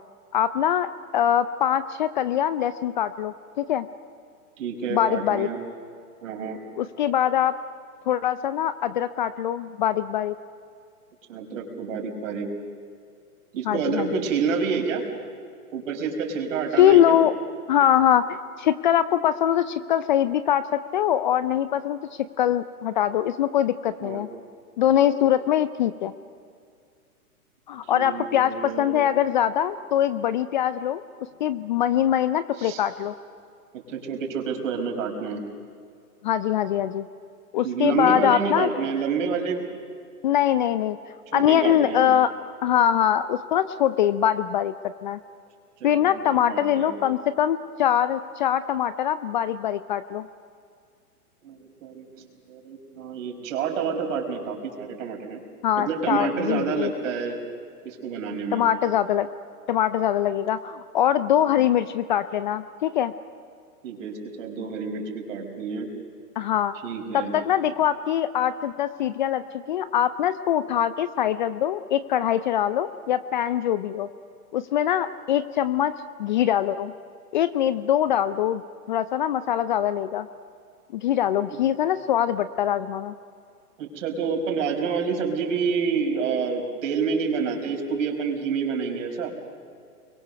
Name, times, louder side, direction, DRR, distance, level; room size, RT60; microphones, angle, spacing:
voice 1, 0.3-3.9 4.9-5.5 6.8-7.5 8.1-10.4 13.6-14.2 16.8-17.3 17.7-18.2 18.6-22.0 22.4-24.3 24.8-26.1 27.7-31.0 31.4-33.1 36.2-37.0 37.5-38.7 40.2-41.0 41.3-42.3 42.6-44.7 45.0-45.2 45.8-50.3 55.6-56.9 58.5-59.3 59.7-63.1 66.4-66.7 67.1-74.1 74.5-75.9 76.2-76.9 77.3-78.6 78.9-80.3 80.9-83.1, left 10 dB, 35° left, 14 dB, 0.5 m, -23 dB
voice 2, 4.6-5.6 6.2-6.6 11.3-12.5 13.5-15.0 15.7-17.2 24.0-24.2 25.1-25.2 27.9-29.0 32.6-32.8 33.7-35.4 37.6-39.6 41.3-42.1 45.8-47.0 51.4-55.4 55.8-57.4 57.8-58.6 61.4-61.5 63.8-65.9 66.8-67.4 83.8-89.3, right 5 dB, 55° right, 2 dB, 5.2 m, -28 dB
29.0 x 23.0 x 6.7 m, 2.3 s
hypercardioid pair, 140°, 45 cm